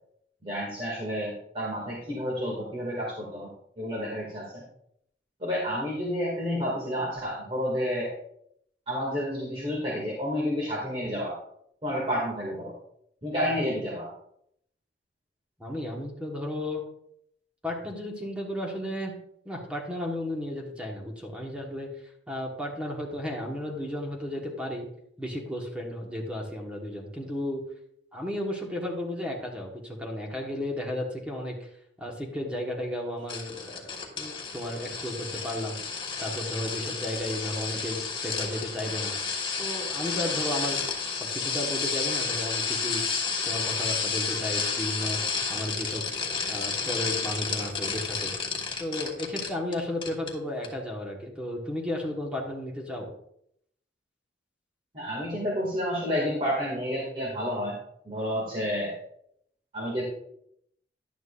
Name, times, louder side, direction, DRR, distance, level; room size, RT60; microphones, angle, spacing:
voice 1, 0.4-3.5 3.8-4.6 5.4-8.1 8.9-11.4 11.8-12.7 13.2-14.1 54.9-57.8 58.1-58.9 59.7-60.0, equal, 30° right, -5 dB, 2.2 m, -30 dB
voice 2, 15.6-16.8 17.6-19.1 19.4-24.9 25.2-27.6 28.1-31.7 32.0-35.8 36.2-39.1 39.6-40.9 41.3-43.0 43.4-45.2 45.5-46.0 46.5-48.3 48.8-53.1, left 1 dB, 5° right, -1 dB, 1.3 m, -34 dB
sound 1, 33.3-49.7 50.0-50.3 50.6-50.7, left 5 dB, 30° left, 1.5 m, -31 dB
11.5 x 9.1 x 2.5 m, 0.72 s
head